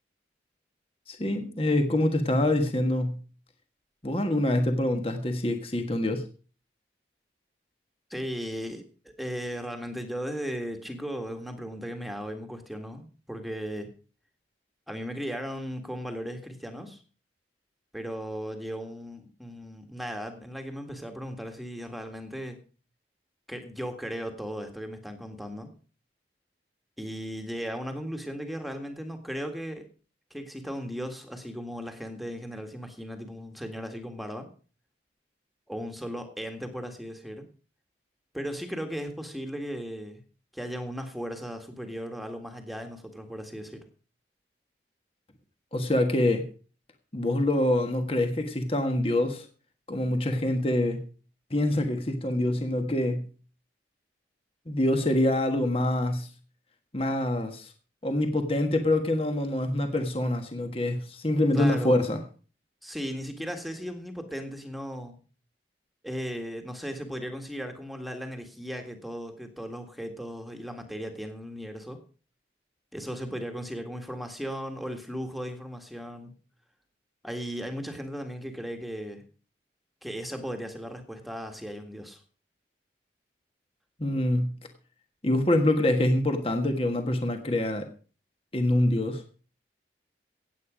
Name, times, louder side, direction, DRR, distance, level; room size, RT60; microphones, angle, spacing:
voice 1, 1.1-3.2 4.0-6.3 45.7-46.5 47.1-49.5 49.9-51.1 51.5-53.3 54.7-56.3 56.9-57.7 58.0-62.2 84.0-84.6 85.2-87.9 88.5-89.2, left 1 dB, 30° left, 6 dB, 1.5 m, -25 dB
voice 2, 8.1-13.9 14.9-17.0 17.9-22.6 23.5-25.7 27.0-29.9 30.3-34.5 35.7-37.5 38.3-40.2 40.5-43.9 61.5-62.0 62.8-65.2 66.0-72.0 72.9-76.3 77.2-79.2 80.0-82.2, equal, ahead, 5 dB, 1.7 m, -36 dB
16.5 x 8.8 x 5.0 m, 0.38 s
head